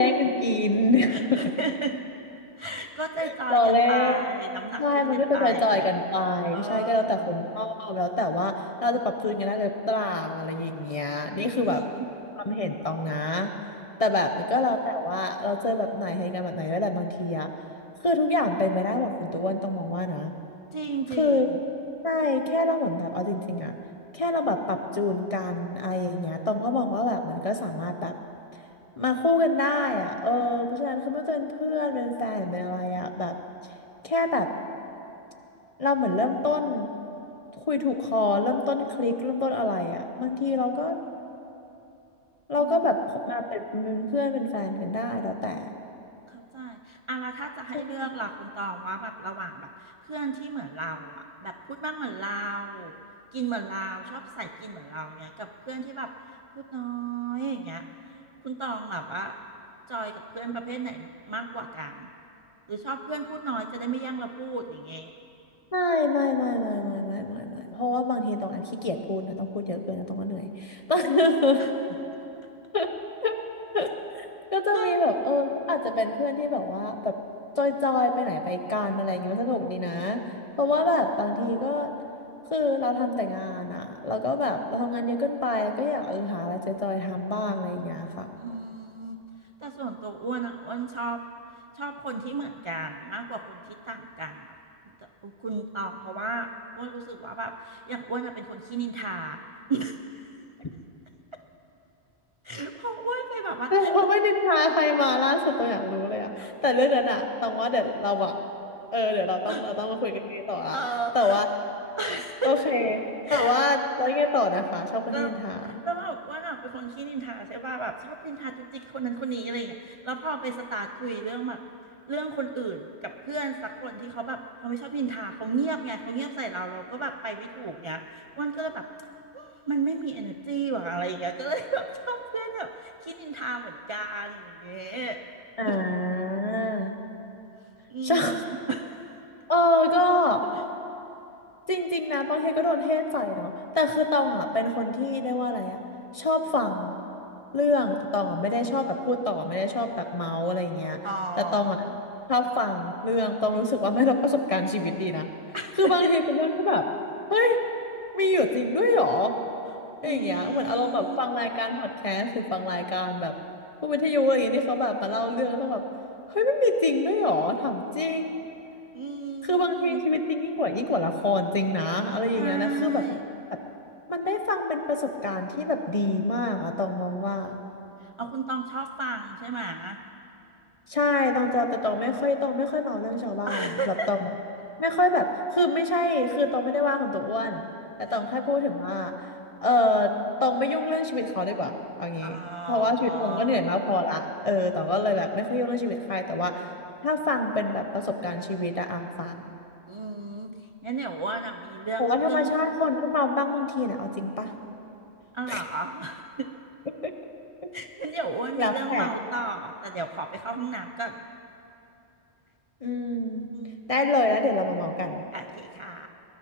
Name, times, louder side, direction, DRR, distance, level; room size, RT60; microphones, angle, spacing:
voice 1, 0.0-1.5 3.2-4.2 4.8-8.5 8.8-11.8 12.4-13.5 14.0-17.5 18.0-20.3 21.2-21.5 22.0-23.7 24.1-28.1 29.0-33.3 34.0-34.5 35.8-36.9 37.7-41.0 42.5-43.0 43.3-45.6 47.7-47.8 65.7-71.6 72.7-72.9 73.2-73.3 73.7-73.9 74.1-74.2 74.5-77.1 77.6-80.3 80.6-81.9 82.5-88.3 103.7-108.3 108.9-110.8 111.1-111.5 112.4-113.0 113.3-115.6 135.6-136.9 138.0-138.4 139.5-140.4 141.7-145.8 146.1-147.0 147.5-151.0 151.4-151.8 152.3-155.3 155.8-156.8 157.3-157.6 158.1-159.3 160.0-163.3 163.8-165.8 166.3-168.4 169.4-173.0 174.1-177.6 180.9-184.3 184.8-187.7 188.0-189.3 189.6-190.1 190.4-192.4 192.7-196.7 197.0-199.4 202.0-204.5 205.5-205.6 207.0-207.1 208.6-209.1 212.8-213.5 213.9-215.2, left 2 dB, 35° left, 5 dB, 0.7 m, -25 dB
voice 2, 1.1-2.0 2.6-5.9 6.5-7.3 11.4-12.1 14.2-14.3 20.7-21.6 40.4-40.8 42.5-42.9 46.3-52.9 53.3-57.8 58.1-59.4 59.9-62.1 62.7-65.1 71.6-71.7 74.7-75.0 88.4-89.2 89.6-91.2 91.7-93.6 93.9-94.5 95.2-96.5 96.8-99.4 99.7-100.4 102.4-103.9 106.4-106.5 109.5-109.7 110.7-111.4 112.0-112.6 113.2-113.6 115.1-115.3 115.6-121.6 122.1-128.9 129.3-135.2 135.7-135.8 137.9-139.0 140.5-140.6 151.0-152.0 155.5-156.1 160.0-161.3 168.9-170.0 172.3-173.2 178.0-180.0 183.5-184.1 188.0-188.2 192.2-193.6 199.9-200.5 200.8-202.5 205.3-206.5 207.7-211.2 213.5-213.7 215.3-216.1, right 3 dB, 40° right, 5 dB, 0.4 m, -33 dB
22.5 x 20.0 x 2.9 m, 2.9 s
omnidirectional pair, 1.2 m